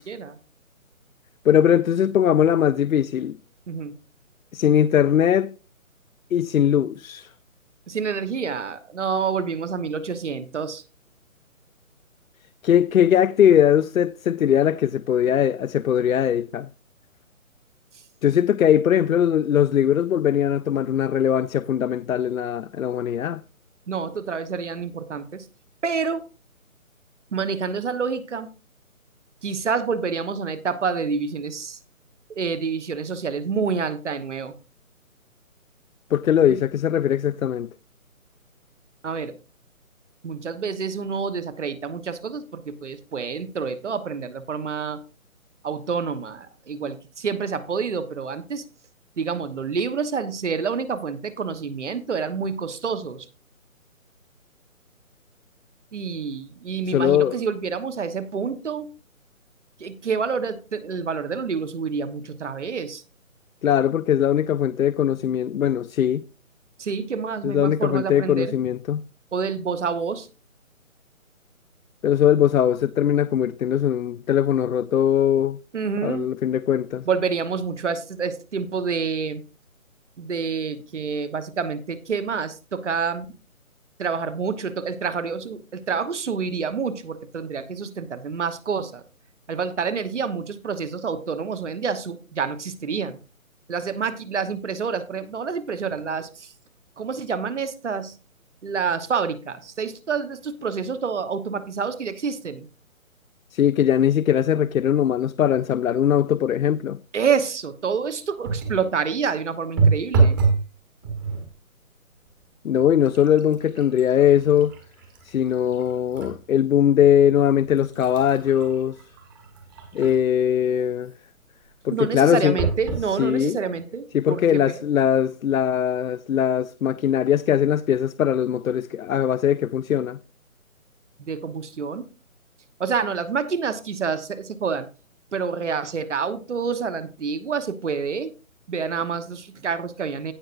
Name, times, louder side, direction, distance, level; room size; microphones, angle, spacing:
voice 1, 0.1-0.4 3.7-4.0 7.9-10.8 23.9-25.4 25.8-26.2 27.3-28.5 29.4-31.8 32.3-34.5 36.5-36.6 39.0-39.4 40.2-45.0 45.6-48.6 49.2-53.3 55.9-58.9 59.8-63.0 66.8-68.5 69.3-70.3 75.7-76.3 77.0-79.4 80.2-83.3 84.0-89.0 89.5-93.2 93.7-96.5 97.0-98.2 98.6-102.7 107.1-110.4 121.9-124.8 131.2-132.1 132.8-134.9 135.3-138.3 138.7-140.3, right 5 dB, 55° right, 1.3 m, -28 dB
voice 2, 1.4-3.4 4.5-5.5 6.3-7.3 12.6-16.7 18.2-23.4 36.1-37.7 56.9-57.4 63.6-66.2 67.4-69.0 72.0-75.6 76.0-77.0 103.5-107.0 112.6-114.8 115.2-119.0 119.9-121.1 121.8-122.6 123.2-123.6 124.1-130.2, left 9 dB, 75° left, 0.5 m, -20 dB
sound 1, 108.4-108.9 109.8-110.7 111.0-111.5 112.3-112.4 112.8-116.4 116.9-117.0 117.6-120.4 122.6-123.1 123.8-123.9 124.1-124.2, right 4 dB, 15° right, 1.3 m, -26 dB
17.0 x 6.1 x 2.6 m
figure-of-eight pair, 160°, 42 cm